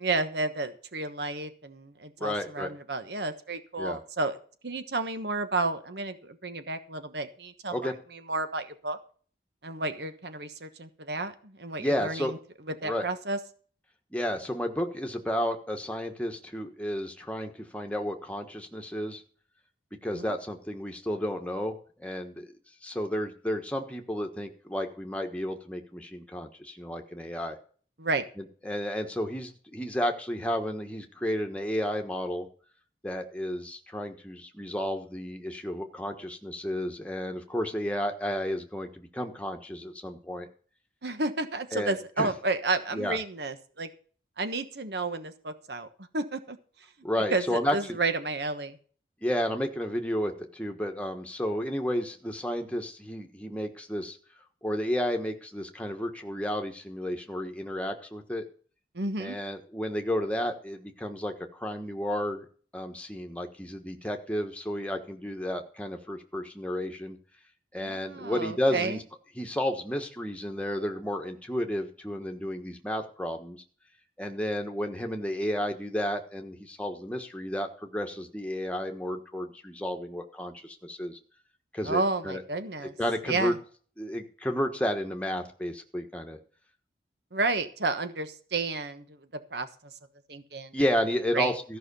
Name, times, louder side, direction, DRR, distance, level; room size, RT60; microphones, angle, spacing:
voice 1, 0.0-4.4 4.6-7.9 8.3-9.0 9.6-12.4 12.8-13.4 20.1-20.3 28.0-28.3 41.0-43.9 44.4-45.9 46.1-46.6 47.3-48.8 58.9-59.4 67.8-69.0 81.9-82.9 83.3-83.5 87.3-89.2 89.5-89.7 90.3-90.7 91.3-91.5, right 3 dB, 70° right, 9 dB, 1.3 m, -31 dB
voice 2, 2.2-2.7 3.8-4.0 7.7-7.9 11.8-12.3 12.8-13.1 14.1-19.2 20.0-22.5 22.8-27.6 28.4-32.5 33.0-40.5 41.7-42.3 42.9-43.2 47.0-48.0 49.2-54.2 54.6-58.4 59.2-62.4 62.7-67.2 67.7-69.0 69.4-73.6 74.2-81.2 81.7-82.4 83.0-83.5 84.0-86.4 90.7-91.8, equal, 5° left, 3 dB, 1.3 m, -32 dB
14.0 x 5.8 x 6.9 m, 0.43 s
head